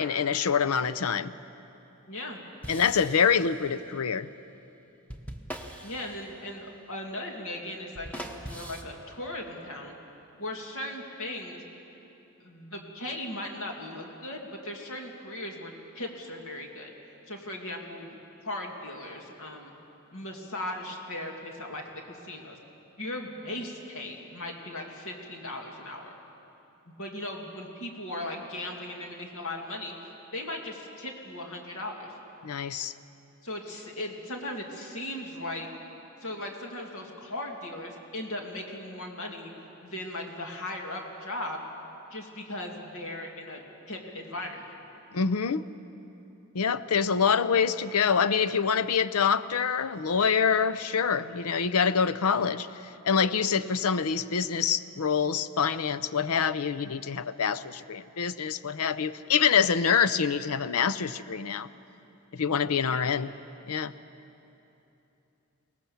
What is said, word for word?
in, in a short amount of time. Yeah. And that's a very lucrative career. Yeah, and, and another thing again is like, you know, like a tourism town where certain things, the pay might not look good, but there's certain careers where tips are very good. So, for example, car dealers, um, massage therapists at like the casinos. Your base pay might be like fifteen dollars an hour. But you know, when people are like gambling and they're making a lot of money, they might just tip you a hundred dollars. Nice. So it's it sometimes it seems like so like sometimes those car dealers end up making more money than like the higher up job just because they're in a tip environment. Mm-hmm. Yep, there's a lot of ways to go. I mean, if you want to be a doctor, lawyer, sure, you know, you got to go to college. And like you said, for some of these business roles, finance, what have you, you need to have a bachelor's degree in business, what have you. Even as a nurse, you need to have a master's degree now if you want to be an R N. Yeah.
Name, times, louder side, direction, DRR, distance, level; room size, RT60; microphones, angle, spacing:
voice 1, 0.0-1.3 2.7-4.3 32.4-32.9 45.1-45.6 46.5-61.7 62.3-63.3 63.7-63.9, left 6 dB, 85° left, 13 dB, 0.6 m, -26 dB
voice 2, 2.1-2.4 5.8-9.9 10.4-11.6 12.4-16.9 17.3-18.1 18.4-19.7 20.1-22.6 23.0-26.1 27.0-29.9 30.3-32.1 33.4-35.7 36.2-39.5 39.8-41.6 42.1-43.6 43.9-44.7 62.9-63.1, left 1 dB, 65° left, 1 dB, 2.5 m, -38 dB
sound 1, 2.6-3.9 5.1-6.7 7.9-8.8, equal, 5° left, 1.1 m, -42 dB
23.5 x 19.0 x 7.1 m, 3.0 s
head